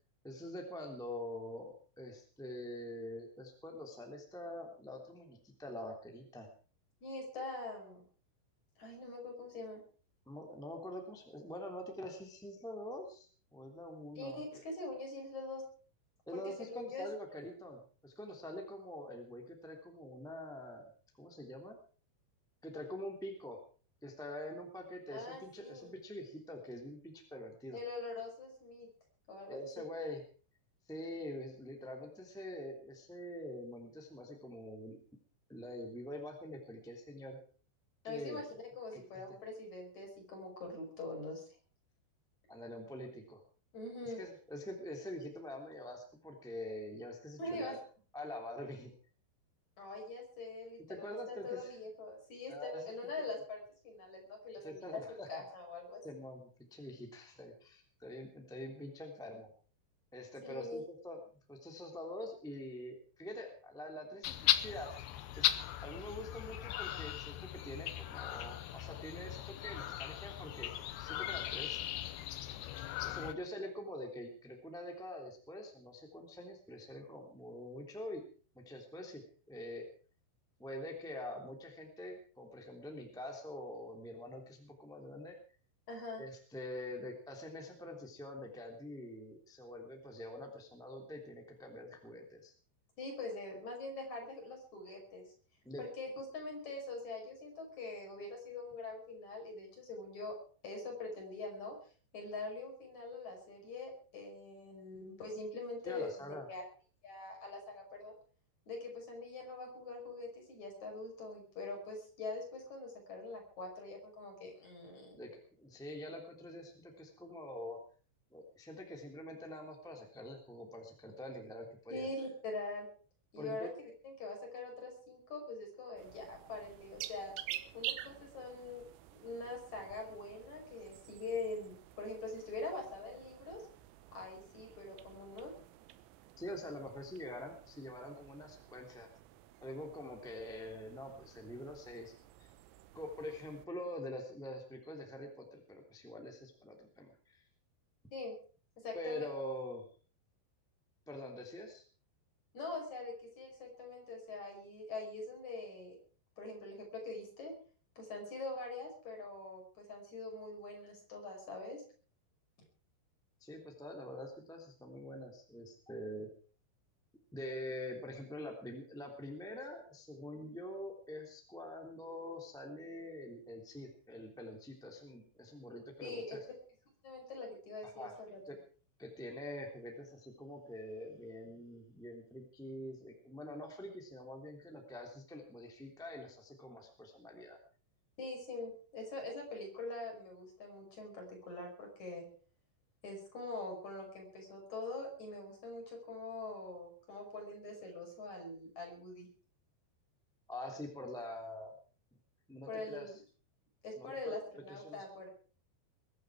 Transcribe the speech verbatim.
Eso es de cuando, este, es cuando sale esta, la otra muñequita, la vaquerita. Y esta. Ay, no me acuerdo cómo se llama. No, no me acuerdo cómo se llama. Bueno, no te creas si si es la dos o es la Sí, uno. es que según yo sí es la dos. Es la Porque dos es según cuando yo sale el es. vaquerito. Es cuando sale como el güey que trae como una, ¿cómo se llama? Que trae como un pico, que está en un paquete. Es un Ah, pinche, es un sí. pinche viejito que es un pinche pervertido. El oloroso Smith. O algo Ese así. güey. Sí, es- literalmente ese, ese monito se me hace como la viva imagen de cualquier señor A mí se que, imagina como que si fuera un existe. presidente así como corrupto, no sé. Ándale, un político. Es Ujú. que, es que ese viejito me da medio asco porque ya ves que se Ay, Dios. chulea a la Barbie. Ay, ya sé, ¿Te literal acuerdas? está Creo que todo es. viejo. Sí, está Ah, en una de las partes finales, ¿no? Que los sí, invita a su casa o algo así. Simón, pinche viejito, está bien, está bien, está bien pinche enfermo. Este, pero sí, Sí. justo, justo esos lados. Y fíjate, la, la tres es chida. Es- a mí me gusta mucho porque siento que tiene como, o sea, tiene ese toque de nostalgia porque siento que la tres, según yo salió como de que creo que una década después, o no sé cuántos años, pero salió como mucho y mucho después. Y eh, puede que a mucha gente, como por ejemplo en mi caso o mi hermano que es un poco más grande, Ajá. este, de- hacen esa transición de que Andy se vuelve pues ya una persona adulta y tiene que cambiar de juguetes. Sí, pues eh, más bien dejar de los juguetes, De, porque justamente eso, o sea, yo siento que hubiera sido un gran final y de hecho, según yo, eso pretendía, ¿no? El darle un final a la serie, en, pues simplemente sí, a la de, de que saga. Andy ya, a la saga, perdón, de que pues Andy ya no va a jugar juguetes y ya está adulto, y- pero pues ya después cuando sacaron la cuatro ya fue como que, mm, De que- sí, ya la cuatro ya siento que es como, siento que simplemente nada más para sacarle el jugo, para sacar todo el dinero que podían. sí, literal. Y Porque ahora que que- dicen que va a sacar otras cinco, pues es como de, ya, párenle. O sea, unas cosas son una saga buena que sigue, en- por ejemplo, si estuviera basada en libros, ahí sí, pero como no. sí, o sea, a lo mejor si llegaran, si llevaran como una secuencia, algo como que, no, pues el libro seis, como por ejemplo de las, de las películas de Harry Potter, pero pues igual ese es para otro tema. Sí, exactamente. Pero, perdón, ¿decías? No, o sea, de que sí, exactamente. O sea, ahí, ahí es donde, por ejemplo, el ejemplo que diste, pues han sido varias, pero pues han sido muy buenas todas, ¿sabes? Sí, pues todas, la verdad es que todas están muy buenas. Este, de, por ejemplo, la, prim- la primera, según yo, es cuando sale el, el Cid, el peloncito, es un, es un burrito que le Sí, gusta, es, es justamente la que te iba a decir ajá, hace rato. que, que tiene juguetes así como que bien, bien frikis, eh, bueno, no frikis, sino más bien que lo que hace es que los modifica y los hace como a su personalidad. Sí, sí, esa, esa película me gusta mucho en particular porque es como con lo que empezó todo y me gusta mucho cómo, cómo ponen de celoso al, al Woody. Ah, sí, por la, no Por te el, creas, es no por el recuerdo de qué son astronauta, los, por,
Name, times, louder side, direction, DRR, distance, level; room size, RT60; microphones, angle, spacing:
voice 1, 0.2-6.5 10.2-14.4 16.2-21.8 22.6-23.6 24.0-27.8 29.5-30.2 30.8-35.0 35.5-37.4 38.0-38.4 38.9-39.0 42.5-43.4 44.0-47.8 48.1-48.9 50.9-51.7 52.5-52.9 53.2-53.3 54.6-55.3 56.0-59.5 60.1-61.2 61.5-64.9 65.3-70.7 71.0-71.8 73.0-78.2 78.5-79.9 80.6-85.3 86.1-92.5 95.6-95.9 105.8-106.5 115.1-117.8 118.3-122.1 123.3-123.7 127.5-127.6 136.4-139.1 139.6-142.5 142.9-147.4 148.9-149.9 151.0-151.8 163.4-166.3 167.3-176.4 177.8-178.1 178.4-178.5 179.0-187.6 200.5-201.7 202.5-203.2 204.0-205.0, left 1 dB, ahead, 2 dB, 1.6 m, -45 dB
voice 2, 7.0-8.1 8.8-9.8 14.1-15.6 16.3-17.1 25.1-25.9 27.7-28.9 29.3-29.7 38.0-38.5 38.7-41.5 43.7-44.2 47.4-47.8 49.8-55.0 55.3-56.0 60.4-60.8 85.9-86.2 93.0-95.2 95.8-100.3 100.6-101.7 102.1-106.6 107.0-108.2 108.7-115.2 121.9-122.9 123.3-123.7 124.0-127.3 127.7-128.9 129.2-133.7 134.1-135.5 148.1-148.4 148.8-149.3 152.5-156.0 156.4-157.5 158.0-161.8 176.0-176.4 177.0-178.4 188.2-192.2 193.0-199.3 202.7-203.2 203.8-205.3, left 2 dB, 35° left, 1 dB, 6.3 m, -44 dB
sound 1, 64.2-73.3, left 13 dB, 85° left, 2.2 m, -37 dB
sound 2, 126.0-143.7, right 14 dB, 85° right, 3.6 m, -50 dB
22.0 x 12.0 x 4.9 m, 0.41 s
omnidirectional pair, 5.7 m